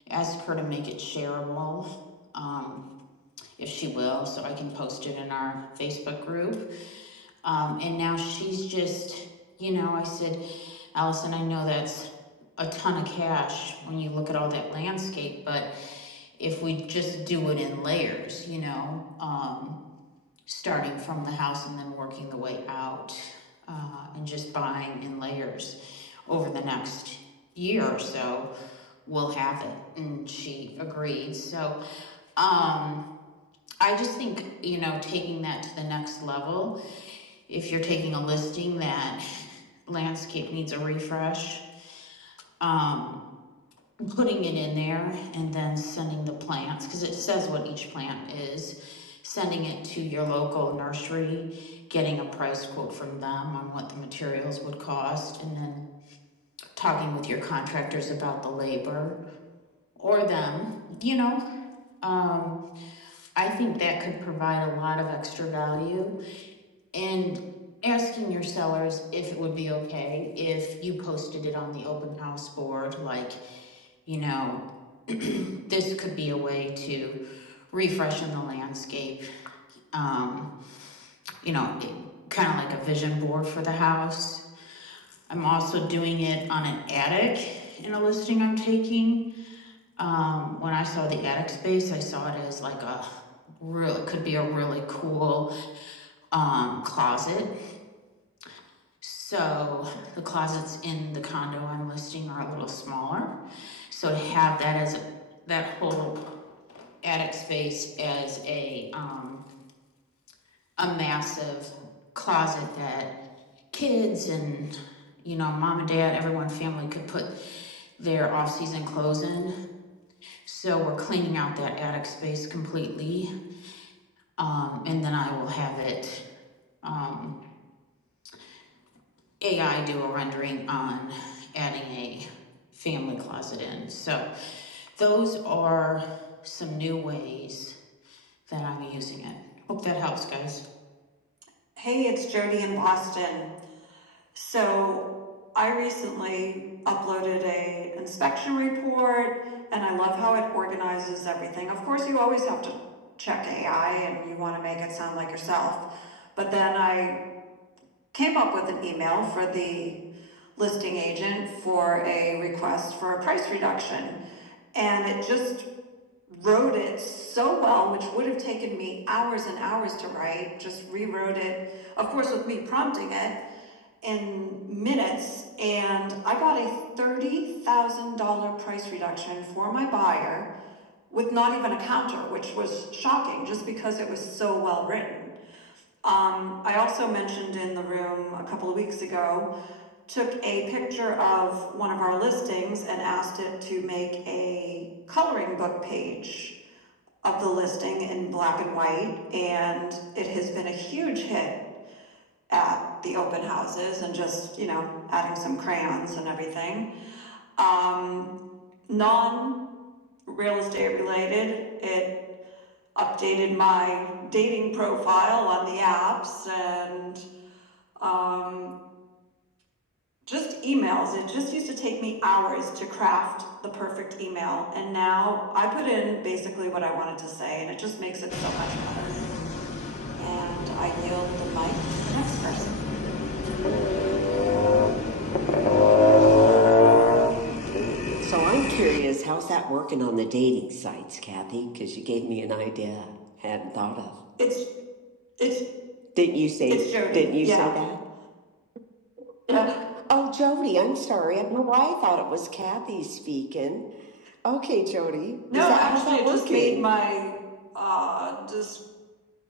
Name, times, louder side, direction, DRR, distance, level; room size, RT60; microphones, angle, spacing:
voice 1, 0.0-2.0 2.3-2.8 3.4-9.3 9.6-12.1 12.6-19.7 20.5-27.2 27.6-33.0 33.8-34.3 34.6-42.3 42.6-43.2 44.0-55.8 56.6-59.4 60.0-61.6 62.0-66.5 66.9-67.4 67.8-74.6 75.1-93.2 93.6-97.8 98.4-98.6 99.0-105.0 105.5-109.4 110.8-111.9 112.2-113.0 113.7-119.7 120.2-123.9 124.4-126.2 126.8-127.3 128.4-128.6 129.4-132.4 132.8-137.8 138.1-138.2 138.5-139.4 139.7-140.6, left 3 dB, 90° left, 3 dB, 0.9 m, -29 dB
voice 2, 141.8-143.5 144.4-145.0 145.5-149.3 149.7-152.7 153.2-157.2 158.1-159.9 160.6-165.5 166.3-173.3 174.0-180.4 181.1-185.7 186.0-189.8 190.1-196.5 197.2-201.5 202.5-202.8 203.0-208.3 208.9-209.5 210.4-212.0 213.0-217.3 218.0-218.7 220.3-223.3 223.6-229.1 230.2-232.8 244.4-244.6 245.4-245.6 246.7-247.7 249.5-249.8 255.5-257.3 257.7-258.8, right 1 dB, 75° right, -1 dB, 1.2 m, -26 dB
sound 1, 228.3-239.0, left 2 dB, 30° left, 0.4 m, -23 dB
voice 3, 238.2-243.1 243.4-244.1 246.2-246.8 247.1-248.0 249.2-249.3 250.1-253.8 254.4-256.8, right 3 dB, 35° right, 8 dB, 0.4 m, -25 dB
11.5 x 4.8 x 2.3 m, 1.3 s
head